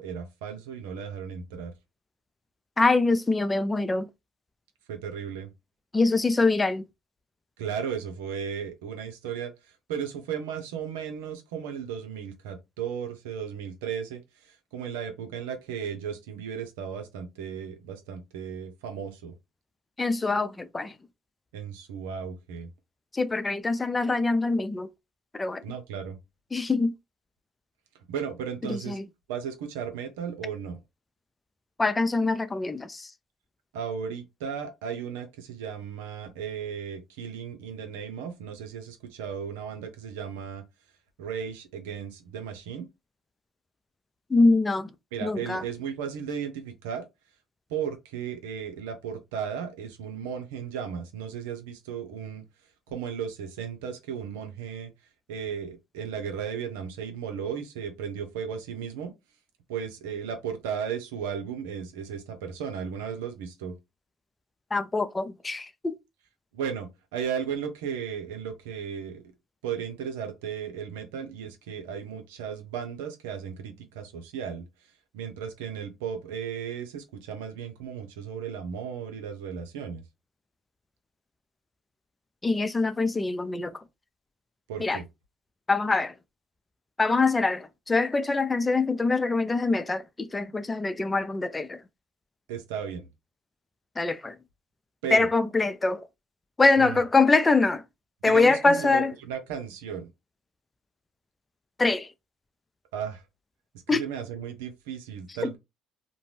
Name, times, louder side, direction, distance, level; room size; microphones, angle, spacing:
voice 1, 0.0-1.7 4.9-5.5 7.6-9.5 9.9-19.3 21.5-22.7 25.6-26.2 28.1-29.0 29.3-30.8 33.7-40.6 41.2-42.9 45.1-47.1 47.7-52.4 52.9-54.9 55.3-59.1 59.7-63.7 66.5-69.2 69.6-74.7 75.1-80.0 84.7-85.1 92.5-93.1 95.0-95.3 96.8-97.0 98.2-100.1 102.9-103.2 103.9-105.6, right 7 dB, 85° right, 0.7 m, -35 dB
voice 2, 2.8-4.1 5.9-6.8 20.0-20.9 23.1-24.9 25.3-25.6 26.5-26.9 28.7-29.0 31.8-33.1 44.3-44.9 45.2-45.6 64.7-65.9 82.4-83.7 84.8-85.0 85.7-86.1 87.0-91.8 94.0-94.3 95.1-96.0 96.6-97.8 98.2-99.1 101.8-102.1 103.9-104.0 105.4-105.5, left 3 dB, 20° left, 0.4 m, -24 dB
2.5 x 2.2 x 3.2 m
hypercardioid pair, 70°, 0 cm